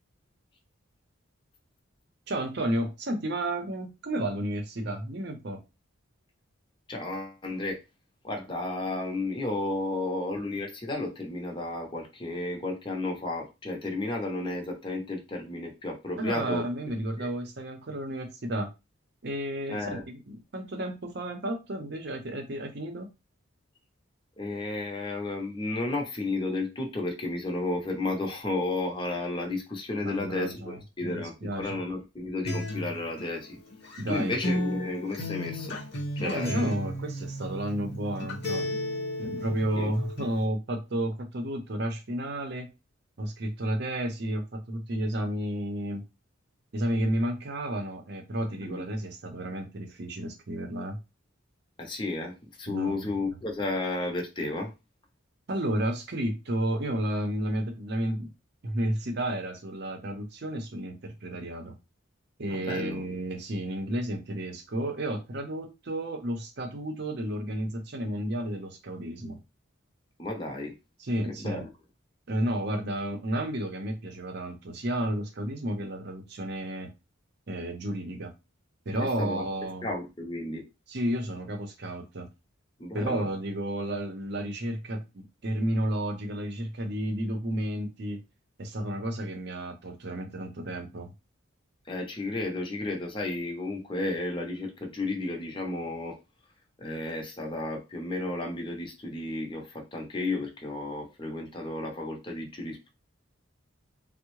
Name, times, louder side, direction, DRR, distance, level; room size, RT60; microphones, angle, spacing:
voice 1, 2.3-5.6 16.2-18.7 19.2-23.1 30.0-31.8 34.0-34.3 36.2-38.7 39.2-42.7 43.2-46.0 46.7-51.0 52.7-53.2 55.5-58.3 58.6-61.7 62.4-69.4 71.0-71.7 72.3-76.9 77.5-78.3 78.9-79.9 80.9-82.3 82.9-88.2 88.6-91.1, right 1 dB, 55° right, 6 dB, 0.6 m, -32 dB
voice 2, 6.9-7.8 8.2-16.7 17.2-17.3 19.7-20.0 24.4-33.6 34.1-35.8 36.2-36.7 39.8-39.9 48.6-48.8 51.8-54.7 62.5-63.0 70.2-70.7 71.4-71.7 79.0-79.4 79.8-80.6 82.8-83.3 91.9-96.2 96.8-102.9, left 2 dB, 25° left, 2 dB, 0.7 m, -33 dB
Acoustic guitar, 32.4-40.4, left 1 dB, 50° left, 0.9 m, -34 dB
3.5 x 2.0 x 3.1 m, 0.26 s
head